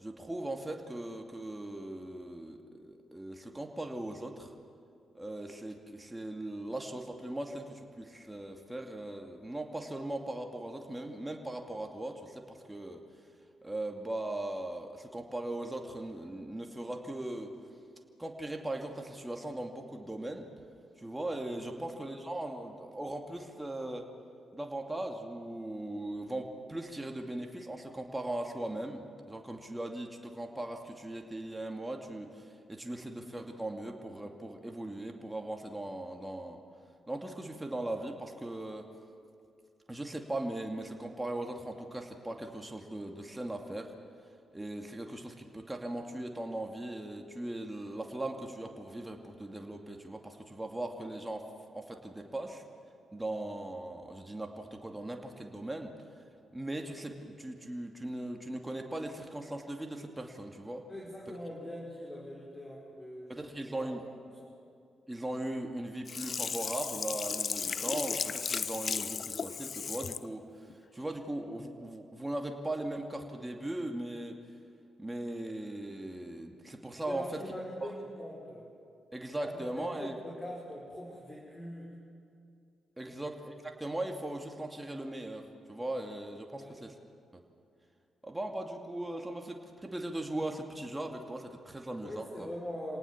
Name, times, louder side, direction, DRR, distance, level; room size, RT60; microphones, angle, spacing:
voice 1, 0.0-4.5 5.1-13.0 13.6-17.5 18.2-20.5 21.0-24.1 24.5-36.6 37.1-38.8 39.9-43.9 44.5-51.4 51.7-52.6 53.1-55.9 56.5-60.8 63.3-64.0 65.1-70.4 70.9-74.4 75.0-77.2 77.8-77.9 79.1-80.2 83.0-86.9 87.3-87.4 88.2-92.5, right 1 dB, 15° right, 2 dB, 2.5 m, -39 dB
voice 2, 60.9-63.3 63.8-63.9 64.4-64.5 77.1-78.7 79.4-81.9 83.2-83.3 86.5-86.7 92.0-93.0, equal, 25° left, -4 dB, 5.4 m, -42 dB
Sink (filling or washing), 66.1-70.3 70.7-70.8, left 6 dB, 55° left, 0.7 m, -35 dB
26.5 x 18.5 x 7.3 m, 2.4 s
hypercardioid pair, 40°, 0 cm